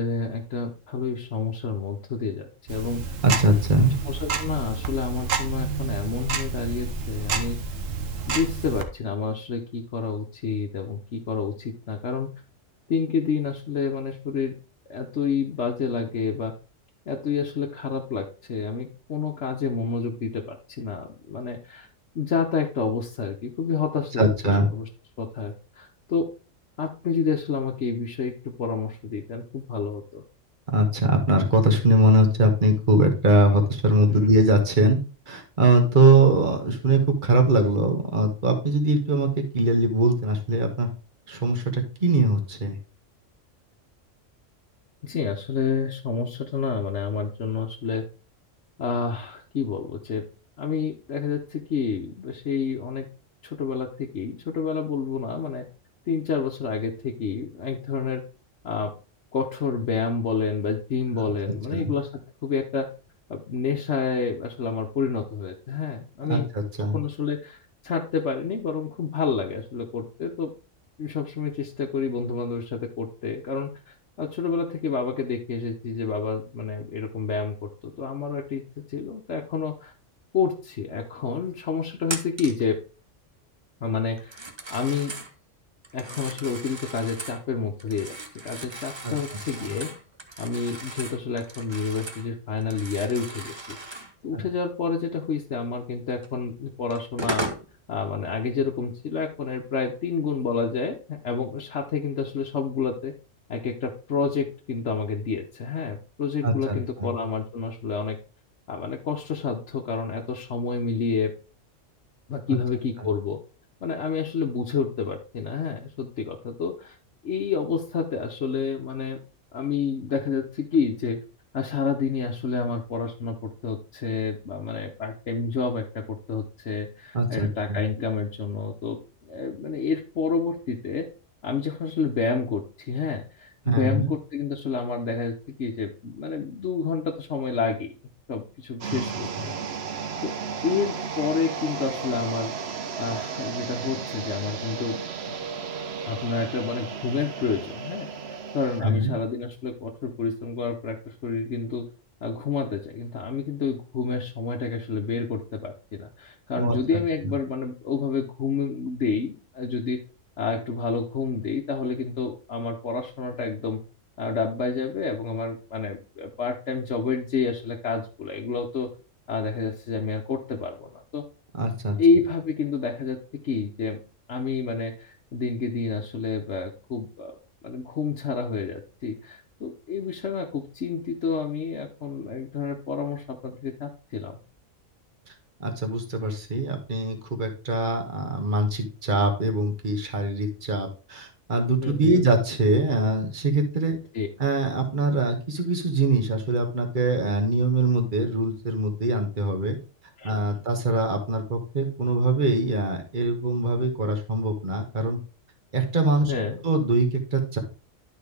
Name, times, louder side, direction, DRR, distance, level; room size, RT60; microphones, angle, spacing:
voice 1, 0.0-3.1 4.1-7.6 8.3-12.3 12.9-14.6 14.9-16.5 17.1-21.9 22.1-24.3 24.7-24.8 25.2-26.3 26.8-30.2 34.1-34.3 45.0-48.0 48.8-50.2 50.6-53.1 53.4-55.6 56.1-58.2 58.6-58.9 59.3-62.1 62.4-62.9 63.3-66.5 66.8-67.6 67.8-70.5 71.0-78.6 78.9-79.9 80.3-82.8 83.8-84.4 84.7-85.1 85.9-88.2 88.4-89.9 90.4-93.8 94.2-97.5 97.9-103.1 103.5-108.2 108.7-111.3 112.3-113.4 113.8-116.9 117.2-119.2 119.5-121.2 121.5-131.1 131.4-137.9 138.3-139.3 140.2-140.4 140.6-142.5 143.0-145.0 145.3-145.4 146.1-148.1 148.5-151.9 152.2-160.0 160.4-163.8 164.2-168.9 169.3-171.3 172.0-174.0 174.3-177.3 177.6-184.4 191.8-192.2 194.1-194.3 200.2-200.3 206.3-206.6, left 5 dB, 65° left, 0 dB, 1.2 m, -29 dB
Tick-tock, 2.7-8.8, right 5 dB, 90° right, 1.3 m, -30 dB
voice 2, 3.2-3.9 24.2-24.7 30.7-35.0 35.3-40.9 41.3-42.8 61.7-61.9 66.2-67.0 89.0-89.1 89.6-89.7 94.3-94.4 106.4-107.1 112.5-112.6 113.0-113.1 127.1-127.8 133.7-134.1 138.9-139.0 148.8-149.1 156.5-156.8 157.2-157.3 171.5-172.0 185.6-194.0 194.4-199.8 200.2-205.2 205.7-206.3 206.6-207.6, right 2 dB, 40° right, 5 dB, 1.5 m, -22 dB
Telephone, 82.0-82.7 84.2-85.3 85.8-87.4 87.8-92.3 92.6-94.1 96.2-96.3 96.9-97.7, right 2 dB, 25° right, 0.8 m, -36 dB
sound 1, 138.8-148.8, right 6 dB, 60° right, 1.0 m, -34 dB
11.5 x 4.5 x 3.4 m, 0.34 s
omnidirectional pair, 1.3 m